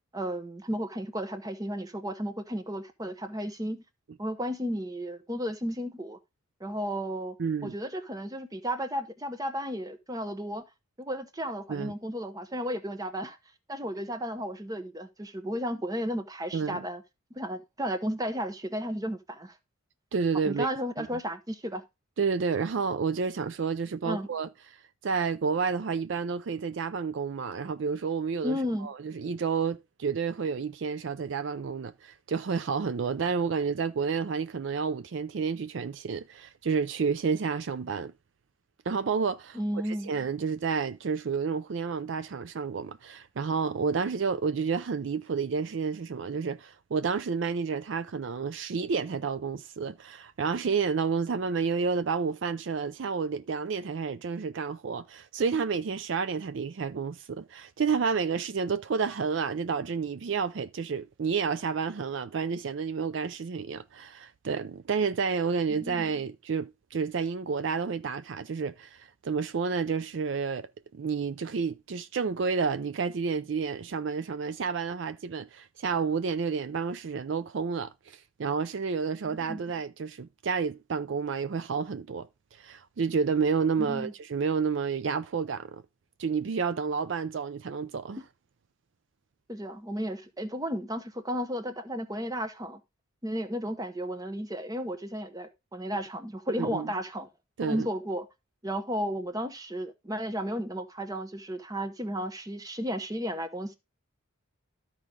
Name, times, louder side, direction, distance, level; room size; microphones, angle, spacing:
voice 1, 0.1-3.8 4.2-6.2 6.6-7.4 7.6-10.6 11.0-13.4 13.7-17.0 17.3-19.5 20.5-21.8 24.0-24.3 28.4-28.9 39.5-40.1 65.8-66.1 79.3-79.6 83.8-84.1 89.5-92.8 93.2-97.3 97.6-98.3 98.6-103.7, equal, 15° right, 0.9 m, -33 dB
voice 2, 7.4-7.7 11.7-11.9 16.5-16.9 20.1-20.7 21.0-21.1 22.2-24.8 25.0-38.1 38.9-39.6 39.8-85.8 86.2-88.2 96.6-96.9 97.6-97.9, right 5 dB, 60° right, 0.4 m, -30 dB
13.0 x 4.9 x 3.7 m
head